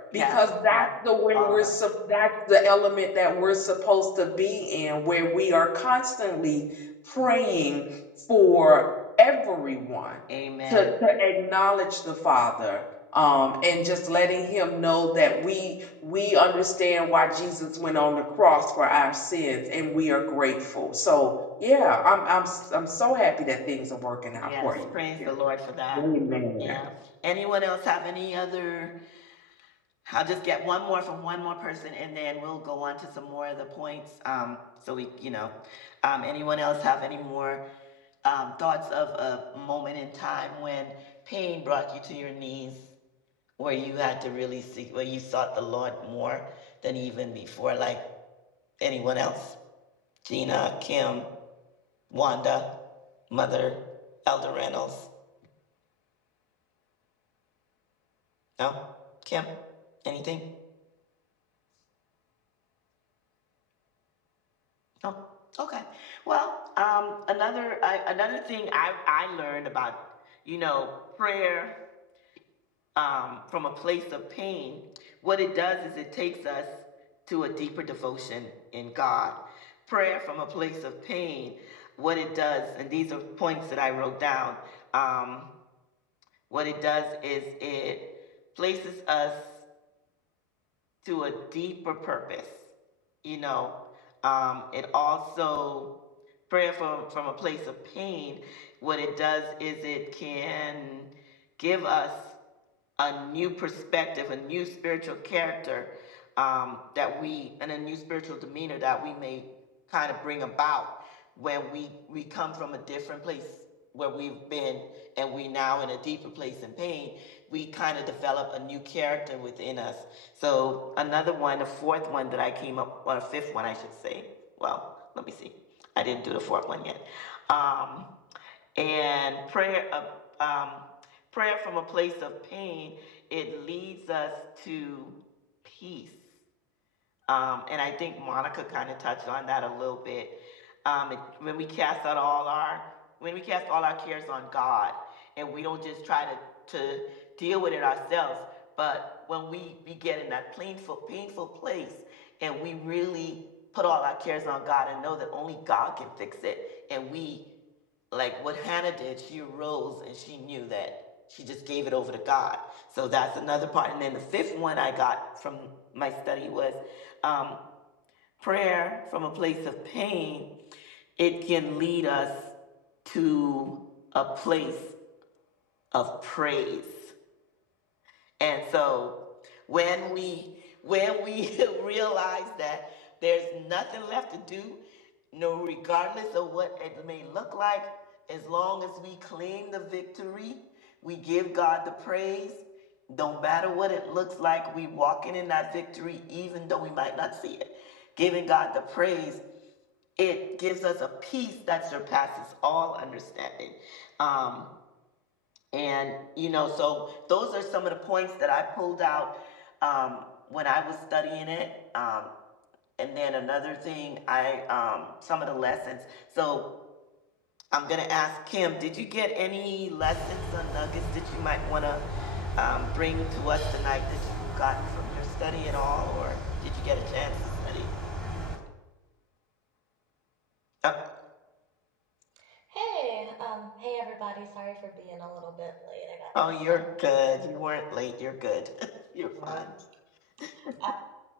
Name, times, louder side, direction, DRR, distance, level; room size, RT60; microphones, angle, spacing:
voice 1, 0.1-6.7 7.1-8.0 8.3-8.8 9.2-10.2 10.7-12.8 13.1-21.3 21.6-24.9 25.2-25.3 25.9-26.8, left 3 dB, 20° left, 0 dB, 3.2 m, -23 dB
voice 2, 1.3-1.7 10.3-10.9 24.3-26.0 26.6-26.9 27.2-29.4 30.1-34.6 34.9-37.6 38.2-42.8 43.6-48.0 48.8-49.6 50.2-51.3 52.1-52.7 53.3-53.8 54.3-55.1 58.6-58.8 59.3-59.5 60.0-60.4 65.0-65.1 65.5-69.9 70.5-70.9 71.2-71.7 73.0-76.7 77.3-85.5 86.5-88.0 88.6-89.4 91.1-92.5 93.2-93.7 94.2-95.9 96.5-101.1 101.6-102.1 103.0-109.4 109.9-113.4 113.9-114.8 115.2-124.2 124.6-124.8 125.2-125.5 126.0-128.1 128.4-130.0 130.4-130.8 131.3-135.1 135.6-136.0 137.3-142.8 143.2-146.4 146.7-148.4 148.8-149.0 149.3-153.4 153.7-156.6 156.9-157.4 158.1-160.9 161.3-165.7 165.9-167.6 168.4-170.4 170.7-172.4 173.1-173.8 174.1-174.9 175.9-177.1 178.4-179.1 179.4-184.8 185.3-187.8 188.3-190.6 191.0-192.5 193.1-199.4 200.2-204.7 205.7-210.2 210.5-212.3 213.0-216.7 217.7-227.9 230.8-231.0 236.3-239.7 240.4-240.9, left 10 dB, 50° left, 3 dB, 2.0 m, -30 dB
sound 1, 220.0-228.6, right 1 dB, 5° left, 4.0 m, -33 dB
voice 3, 232.4-236.3 237.2-237.3 239.4-239.6 240.5-240.9, right 9 dB, 40° right, 3 dB, 4.8 m, -37 dB
23.5 x 7.9 x 7.2 m, 1.1 s
figure-of-eight pair, 80°, 11 cm